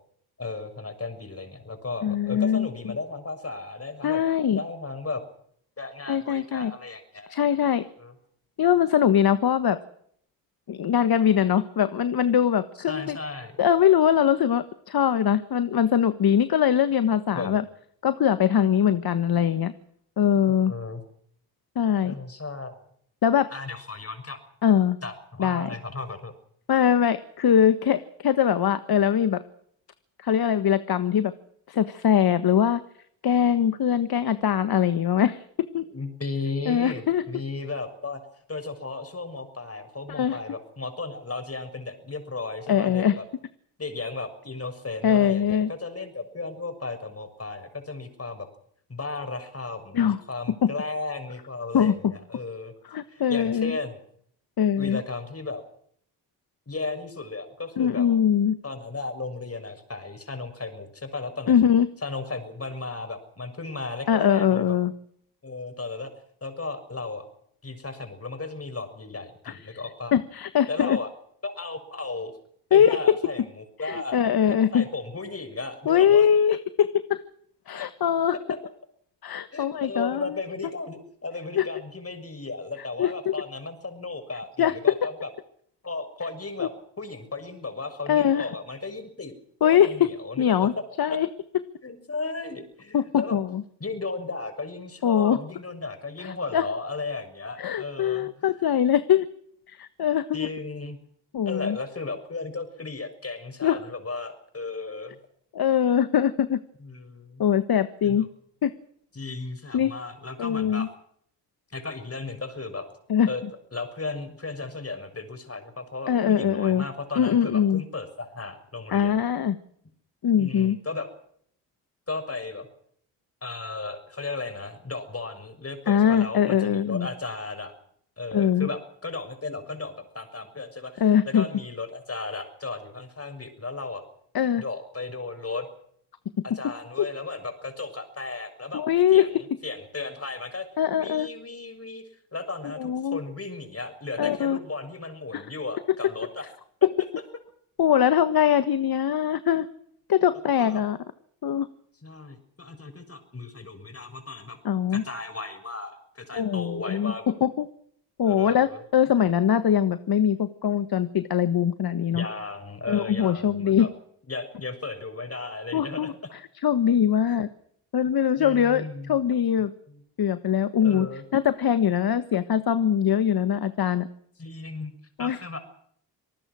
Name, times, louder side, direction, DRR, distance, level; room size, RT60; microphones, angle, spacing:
voice 1, 0.4-4.2 4.5-5.2 5.8-7.4 8.0-8.1 12.9-13.6 17.3-17.6 20.5-21.0 22.0-22.8 23.5-24.4 25.0-26.3 35.9-38.2 38.5-43.2 43.8-48.5 48.9-52.7 53.1-54.0 54.8-55.6 56.7-58.1 58.6-61.5 62.0-64.7 65.4-66.1 66.4-67.3 67.6-70.1 70.7-71.1 71.4-72.3 72.7-76.2 77.7-77.9 79.5-85.3 85.8-89.3 89.6-90.7 91.8-93.4 93.8-98.5 100.3-101.0 101.4-105.2 106.8-107.4 108.0-108.3 109.1-110.9 111.7-112.9 113.3-113.4 113.7-119.2 120.4-121.1 122.1-122.7 123.4-127.7 128.2-134.0 134.6-135.7 136.4-138.8 139.1-140.7 141.0-142.0 142.3-146.5 150.6-150.8 152.0-154.6 154.9-157.3 158.2-158.8 162.1-163.9 164.3-166.1 167.3-167.5 168.4-169.1 169.9-170.0 170.6-171.2 174.4-174.9 175.2-175.6, left 3 dB, 35° left, 9 dB, 6.8 m, -35 dB
voice 2, 2.0-2.7 4.0-4.6 6.1-6.7 7.3-7.8 8.6-9.8 10.7-13.2 13.6-17.6 18.0-19.7 20.2-20.7 21.7-22.1 23.2-23.5 24.6-25.0 25.4-25.7 26.7-29.4 30.2-31.3 31.7-32.8 33.2-35.4 35.7-35.8 36.7-37.2 40.2-40.4 42.7-43.2 45.0-45.7 49.9-50.2 50.6-50.7 51.7-51.9 52.9-53.8 54.6-55.0 57.8-58.6 61.5-61.9 64.1-64.9 69.5-69.8 70.1-71.0 72.7-73.0 73.8-74.8 75.8-77.2 77.7-78.3 79.2-80.3 81.6-81.7 83.0-83.3 84.6-84.7 86.6-86.7 88.1-88.5 89.6-90.1 90.4-90.7 91.0-91.3 92.9-93.0 93.3-93.6 95.0-95.4 96.2-96.6 97.6-99.2 99.7-100.5 101.3-101.8 103.6-103.8 105.5-106.6 107.4-108.3 108.6-108.7 109.7-109.9 110.4-110.9 113.1-113.3 116.1-116.8 117.2-117.8 118.9-119.6 120.2-120.8 125.9-127.1 128.3-128.7 131.0-131.5 134.3-134.6 137.0-137.1 138.7-139.3 140.8-141.3 142.8-143.2 144.2-144.6 145.3-145.4 147.8-149.7 150.1-151.0 151.4-151.7 154.6-155.0 156.3-157.1 157.4-157.7 158.2-162.3 162.9-163.9 165.7-167.5 167.9-169.7 170.2-174.1 175.2-175.4, left 9 dB, 60° left, 12 dB, 1.5 m, -22 dB
27.0 x 19.0 x 6.4 m, 0.66 s
supercardioid pair, 50°, 43 cm